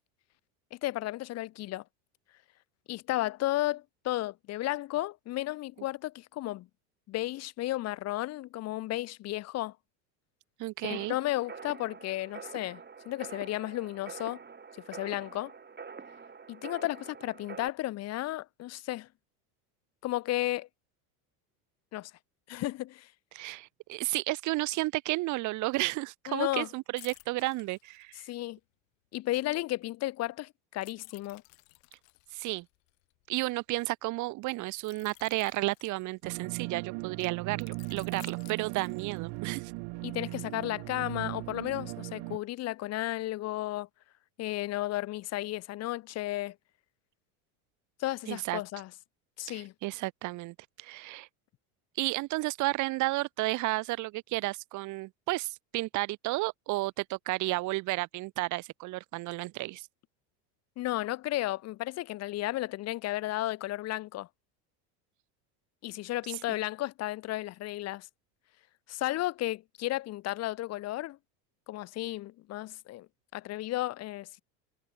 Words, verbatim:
Este departamento yo lo alquilo. Y estaba todo, todo de blanco, menos mi cuarto que es como beige, medio marrón, como un beige viejo, Ok. que no me gusta porque, no sé, siento que se vería más luminoso si fuese blanco. Y tengo todas las cosas para pintar, pero me da, no sé, como que, no sé. Eh, Sí, es que uno siente que no lo logra, como que es No, un proyecto grande. sí. Y pedirle a alguien que pinte el cuarto es carísimo. Sí. Y uno piensa como, bueno, es una tarea relativamente sencilla, yo podría lograrlo, lograrlo, pero da miedo. Y tenés que sacar la cama, o por lo menos, no sé, cubrirla con algo, eh, no dormís ahí esa noche, todas esas Exacto, cosas. Sí. exactamente. Y entonces tu arrendador te deja hacer lo que quieras con, pues, pintar y todo, o te tocaría volver a pintar a ese color cuando lo entregues. No, no creo. Me parece que en realidad me lo tendrían que haber dado de color blanco. Y si yo lo pinto de Sí. blanco, está dentro de las reglas. Salvo que quiera pintarla de otro color, como así, más eh, atrevido, eh, sí,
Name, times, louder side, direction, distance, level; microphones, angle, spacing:
voice 1, 0.7-1.8 2.9-6.7 7.1-9.7 10.8-14.4 14.7-15.5 16.5-19.1 20.0-20.7 21.9-22.1 22.5-23.1 26.3-26.7 28.2-28.6 29.1-31.4 40.0-43.9 44.4-46.6 48.0-48.9 49.4-49.7 60.8-64.3 65.8-68.1 68.9-71.2 71.7-73.1 73.3-74.4, left 16 dB, 35° left, 0.6 m, -33 dB
voice 2, 10.6-11.1 23.3-28.2 32.3-32.7 33.3-39.7 48.3-48.6 49.5-51.3 52.0-59.9, right 20 dB, 40° right, 0.6 m, -32 dB
sound 1, 10.8-17.7, right 5 dB, 20° right, 6.9 m, -46 dB
sound 2, 27.0-28.5 30.8-33.6 34.7-36.6 37.6-39.4 39.9-40.1, left 40 dB or more, 70° left, 7.6 m, -55 dB
sound 3, 36.2-42.4, right 30 dB, 65° right, 2.6 m, -38 dB
supercardioid pair, 95°, 45 cm